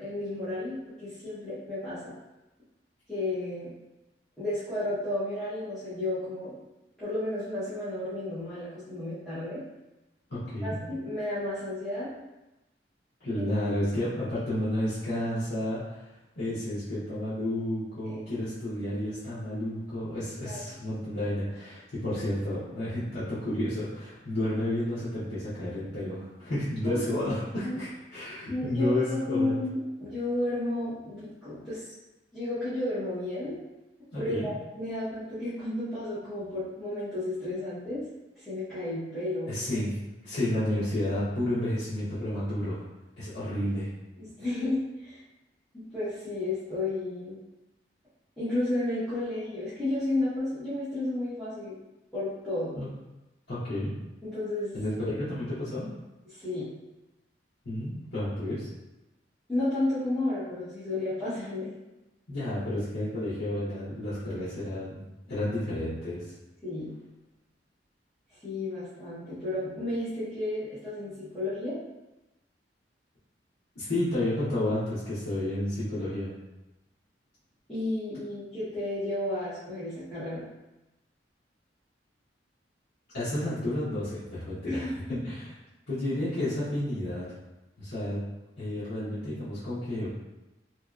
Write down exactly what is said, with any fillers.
el mismo horario que siempre me pasa, que descuadro todo mi horario, no sé, yo como por lo menos una semana durmiendo mal, acostándome tarde, más me da más ansiedad. Claro, es que aparte uno no descansa, eh, se despierta maluco, quiere estudiar y está maluco, es, es un montón de vaina. Sí, por cierto, tanto curioso, duerme bien, no se te empieza a caer el pelo. No es joda, Yo, no es joda. yo duermo, pues digo que yo duermo bien, Ok, pero me he dado cuenta que cuando paso como por momentos estresantes, se me cae el pelo. sí, sí, la universidad da puro envejecimiento prematuro, es horrible. Sí, pues sí, estoy, incluso en el colegio, es que yo soy una persona, yo me estreso muy fácil por todo. O- ok, ¿en el Entonces, colegio también te pasaba? sí, Mm, vea, pues. no tanto como ahora, pero sí solía pasarme. Ya, pero es que en el colegio la- las cargas eran, eran diferentes. Sí, sí, bastante. Pero me dijiste que estás en psicología. Sí, te había contado antes que estoy en psicología. ¿Y, y qué te llevó a escoger esa carrera? A estas alturas no sé, no mentira. Pues yo diría que es afinidad. O sea, eh, realmente digamos como que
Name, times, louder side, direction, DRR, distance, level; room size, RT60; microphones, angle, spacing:
voice 1, 0.0-2.1 3.1-3.7 4.4-6.5 7.0-9.6 10.6-12.1 13.4-13.5 18.1-18.2 20.4-20.6 26.8-27.0 27.6-27.8 28.5-31.9 32.3-33.6 34.2-38.0 38.3-39.5 44.2-45.2 45.7-47.4 48.4-51.7 52.1-52.8 54.2-54.7 56.3-56.6 59.5-61.7 66.6-66.9 68.4-71.8 77.7-80.4 84.7-85.2, left 1 dB, ahead, -17 dB, 1.1 m, -32 dB
voice 2, 10.3-10.7 13.2-16.1 16.4-29.6 34.1-34.5 39.5-40.0 40.2-42.8 43.2-43.9 52.7-52.9 53.5-53.9 54.7-55.9 57.6-58.7 62.3-65.0 65.3-66.3 73.7-76.3 83.1-84.9 85.2-85.5 85.9-87.2 87.8-88.2 88.6-90.1, left 1 dB, 90° left, -13 dB, 1.0 m, -31 dB
3.0 x 2.8 x 2.4 m, 1.0 s
head